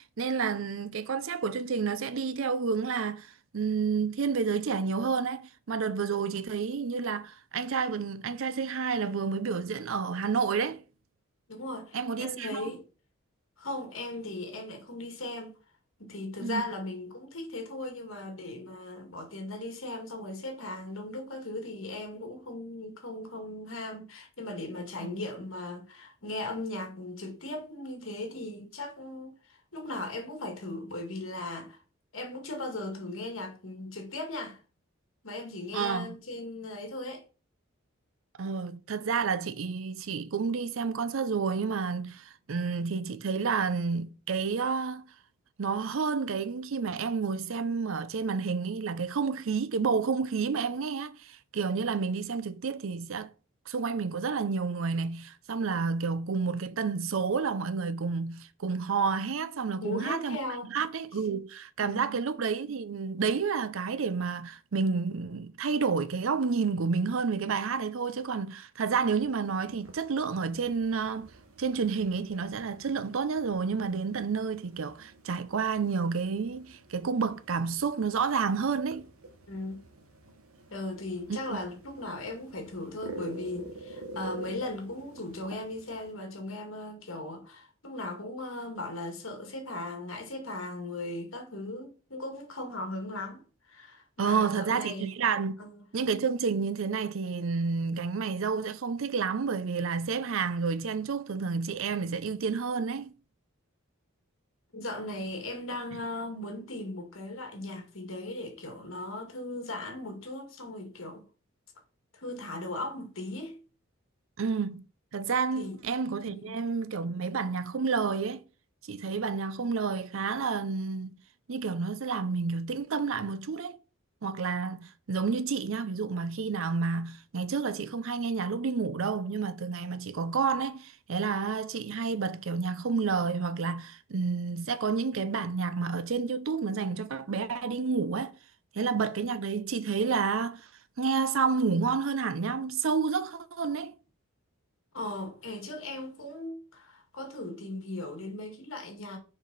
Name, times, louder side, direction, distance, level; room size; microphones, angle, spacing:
voice 1, 0.0-10.8 11.9-12.7 16.4-16.6 25.0-25.1 35.7-36.1 38.4-45.1 45.6-53.3 53.7-60.4 60.7-71.3 71.6-79.1 81.5-81.6 94.2-95.6 95.9-103.1 114.4-114.8 115.1-118.4 118.9-121.2 121.5-123.8 124.2-138.3 138.7-140.7 141.0-143.9, right 5 dB, 70° right, 0.5 m, -30 dB
voice 2, 11.5-12.8 13.6-15.6 16.0-31.8 32.1-34.6 35.2-37.2 59.8-60.7 61.8-62.2 79.5-79.8 80.7-95.1 95.6-95.8 104.7-111.2 112.1-113.6 115.6-115.8 116.3-116.5 144.9-149.2, left 2 dB, 70° left, 2.1 m, -38 dB
sound 1, 69.0-86.1, right 2 dB, 90° right, 1.4 m, -48 dB
6.4 x 4.9 x 4.0 m
head